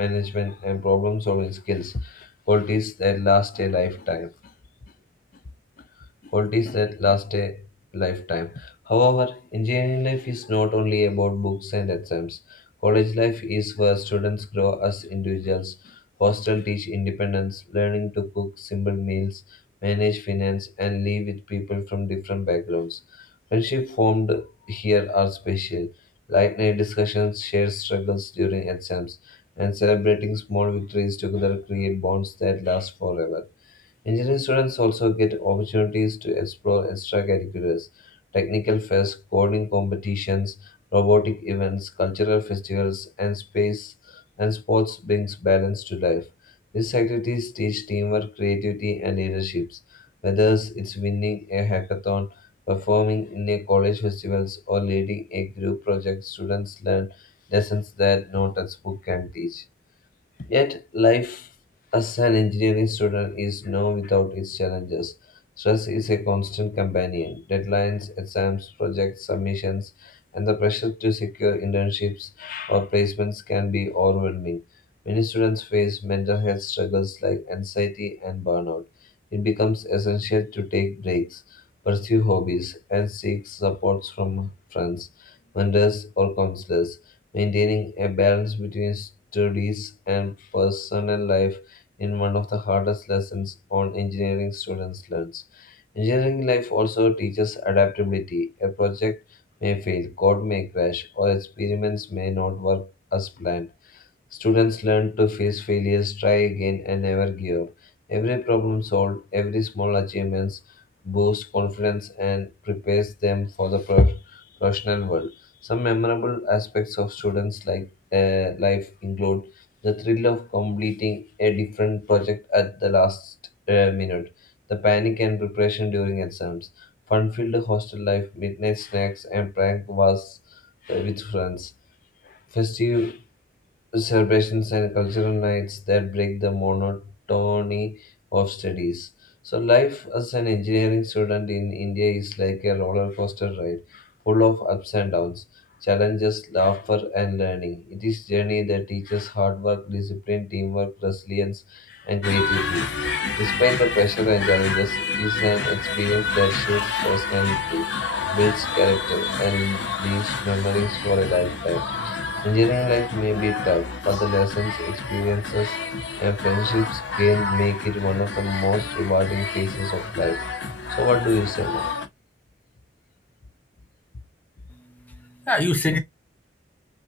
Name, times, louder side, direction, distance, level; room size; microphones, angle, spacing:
voice 1, 0.0-4.3 6.3-7.6 7.9-15.7 16.2-19.4 19.8-23.0 23.5-25.9 26.3-29.2 29.6-33.5 34.1-37.9 38.3-40.5 40.9-43.9 44.4-46.3 46.7-49.8 50.2-52.3 52.7-57.1 57.5-59.6 60.5-61.5 61.9-65.1 65.6-69.9 70.3-74.6 75.1-78.8 79.3-81.4 81.9-85.1 85.5-87.0 87.3-91.7 92.0-95.4 96.0-99.2 99.6-103.7 104.4-107.7 108.1-110.6 111.0-115.3 115.6-119.5 119.8-123.3 123.7-124.3 124.7-126.7 127.1-130.4 130.9-131.7 132.5-133.2 133.9-138.0 138.3-139.1 139.4-145.4 145.8-152.9 153.4-157.9 158.3-162.2 162.4-165.8 166.2-170.4 170.9-171.9, left 3 dB, 50° left, 0.5 m, -23 dB
sound 1, 152.2-172.1, left 5 dB, 90° left, 0.8 m, -28 dB
voice 2, 174.7-176.0, left 2 dB, 10° left, 0.6 m, -25 dB
4.5 x 3.5 x 2.7 m
head